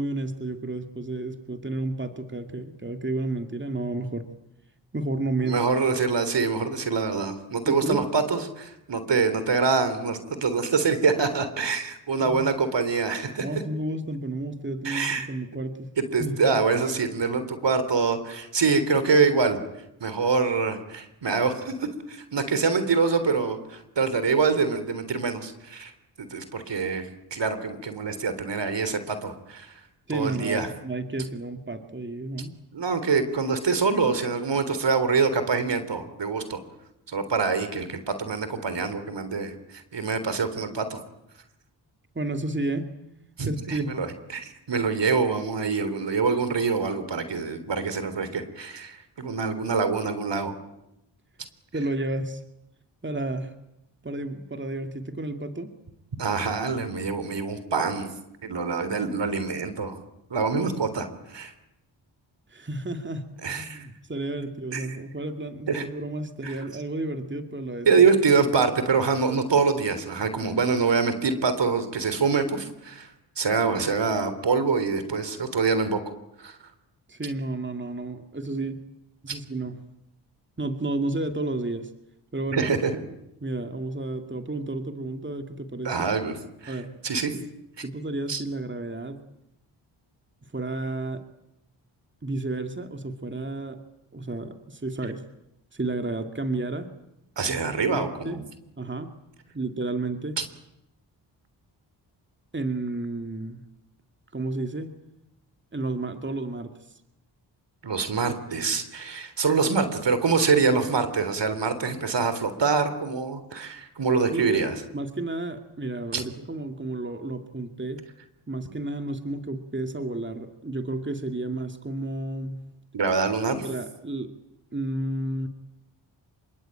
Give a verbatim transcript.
muy honesto, yo creo, después de, después de tener un pato cada que, cada que digo una mentira, no, mejor, mejor no miento. Mejor decirla, sí, mejor decir la verdad. ¿No te ¿Y gustan los tú? patos? ¿No te, no te agradan? No, no- no te sería una buena compañía. No, sí me gustan, pero no me gustaría tenerlos en mi cuarto. Que te, ah, bueno, sí, tenerlo en tu cuarto. Sí, creo que igual. Mejor me hago. No es que sea mentiroso, pero trataría igual de, de mentir menos. Es porque, claro, que, que molestia tener ahí ese pato Sí, todo no, el no, no día. hay que tener un pato ahí, ¿no? No, aunque cuando esté solo, si en algún momento estoy aburrido, capaz y miento, de gusto. Solo para ahí, que, que el pato me ande acompañando, que me ande, irme de paseo con el pato. Bueno, eso sí, ¿eh? Eso sí, Me lo, me lo llevo, vamos ahí, algún- lo llevo a algún río o algo para que, para que se refresque. Alguna, alguna laguna, algún lago. te lo llevas para, para, para divertirte con el pato. Ajá, le- me llevo, me llevo un pan, y lo, lo, lo alimento. La hago mi mascota. Estaría divertido, o sea, fuera de plan, fuera de bromas, estaría algo divertido, pero a la vez Es divertido en parte, pero ajá, no, no todos los días. Ajá, como, bueno, no voy a mentir, pato que se esfume, pues se haga, se haga polvo y después otro día lo invoco. sí, no, no, no, no, eso sí, eso sí, no. No, no, no sería todos los días. Pero bueno, mira, vamos a, te voy a preguntar otra pregunta, a ver qué te parece. Ah, pues, A sí, ver, sí. ¿qué pasaría si la gravedad fuera viceversa? O sea, fuera, o sea, sí, sabes, si la gravedad cambiara ¿Hacia arriba o cómo? literalmente, ajá, literalmente, en, ¿cómo se dice? En los, ma- todos los martes. Los martes. Solo los martes, pero ¿cómo serían los martes? O sea, el martes empezás a flotar, ¿cómo, cómo lo Sí, describirías? más que nada, mira, ahorita como, como lo, lo apunté, más que nada no es como que empieces a volar, yo creo que sería más como Gravedad lunar. que la, l- mm,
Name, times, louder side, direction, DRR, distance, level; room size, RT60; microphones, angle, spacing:
voice 1, 0.0-4.3 4.9-5.9 7.7-8.0 12.2-12.5 13.4-16.4 30.1-32.6 42.1-42.9 43.4-44.0 51.7-52.4 53.0-53.5 54.0-55.7 62.5-67.9 77.1-78.8 79.2-79.8 80.6-81.9 82.3-82.7 83.4-86.0 86.7-87.0 87.3-87.4 87.8-89.2 90.5-91.2 92.2-93.8 94.1-95.2 95.7-96.9 97.5-98.4 98.8-99.1 99.5-100.4 102.5-103.6 104.3-104.9 105.7-107.0 114.3-114.7 114.9-118.1 118.5-122.6 123.6-124.3 124.7-125.5, right 2 dB, 25° right, 7 dB, 2.5 m, -31 dB
voice 2, 5.4-13.5 14.8-15.3 16.1-19.6 20.0-25.9 26.2-29.7 30.1-30.7 32.7-36.6 37.1-41.0 43.4-50.5 56.2-58.1 58.4-60.0 60.3-61.5 63.4-63.9 64.7-65.0 65.7-65.8 66.4-66.6 67.8-73.1 73.4-76.0 76.4-76.6 79.3-79.4 82.5-83.0 85.8-86.3 86.6-86.8 87.0-87.4 88.3-88.4 97.4-98.4 107.8-114.7 116.1-116.2 122.9-123.7, right 5 dB, 60° right, 11 dB, 3.7 m, -25 dB
26.5 x 24.5 x 9.0 m, 0.86 s
supercardioid pair, 45°, 47 cm